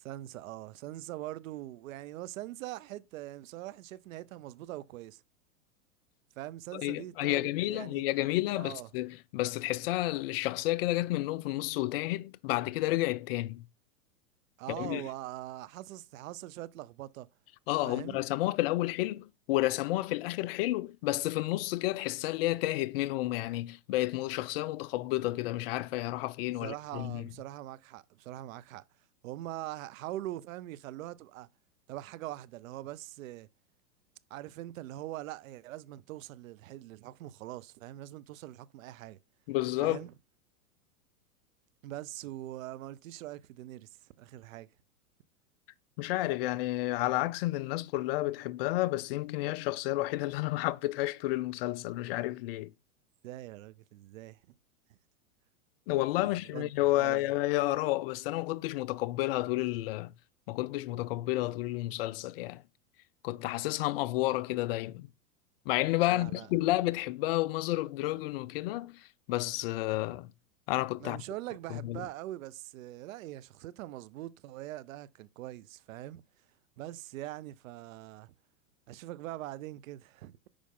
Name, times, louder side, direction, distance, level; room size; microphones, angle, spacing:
voice 1, 0.0-5.2 6.4-8.0 8.6-8.9 14.6-17.3 17.8-18.2 26.6-28.8 29.2-31.5 31.9-33.5 34.3-39.2 39.8-40.1 41.8-43.9 44.2-44.7 53.2-54.4 56.5-56.7 57.0-57.2 66.1-66.5 71.0-76.2 76.8-78.3 78.9-80.4, right 15 dB, 60° right, 0.7 m, -42 dB
voice 2, 6.7-13.6 14.8-15.1 17.7-27.2 39.5-40.0 46.0-52.7 55.9-60.1 60.5-62.6 63.2-65.1 65.7-70.3 70.7-71.2 71.7-72.1, left 17 dB, 45° left, 0.4 m, -31 dB
8.6 x 5.1 x 3.7 m
hypercardioid pair, 115°, 44 cm